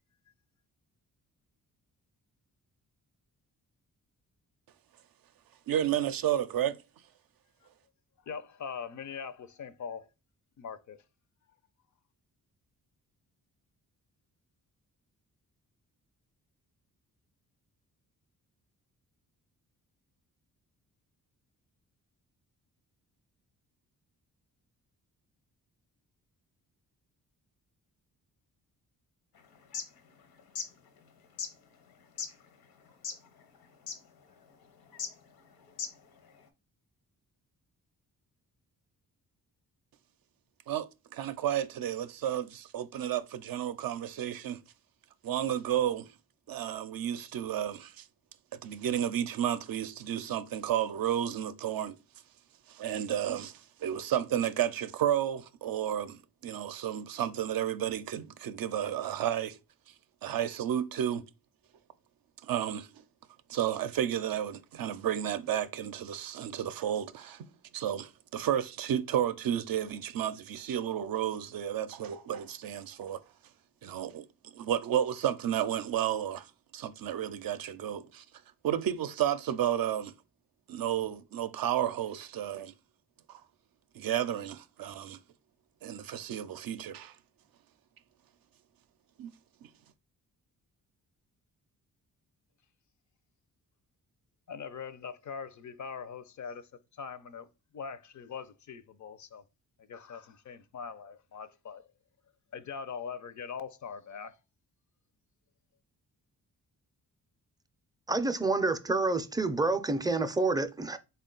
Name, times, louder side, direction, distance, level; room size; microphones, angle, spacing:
voice 1, 5.7-6.8 40.7-44.6 45.2-46.1 46.5-48.1 48.5-52.0 52.7-59.6 59.9-60.0 60.2-61.2 62.4-63.0 63.5-67.5 67.7-73.2 73.8-78.2 78.6-80.1 80.7-82.7 83.3-83.4 83.9-85.2 85.8-87.2 89.2-89.3 89.6-89.7, right 10 dB, 65° right, 0.5 m, -32 dB
voice 2, 8.3-10.1 10.6-11.0 94.5-97.5 97.7-99.4 99.8-101.9 102.5-104.4, left 6 dB, 50° left, 0.5 m, -42 dB
sound 1, 29.5-29.9 30.4-30.7 31.4-31.5 32.2-32.3 32.9-33.3 33.5-33.6 33.9-34.0 34.9-35.1 35.7-36.1, left 6 dB, 75° left, 0.8 m, -36 dB
voice 3, 108.1-111.0, right 3 dB, 10° right, 0.4 m, -28 dB
3.6 x 2.3 x 3.7 m
cardioid pair, 75°, 37 cm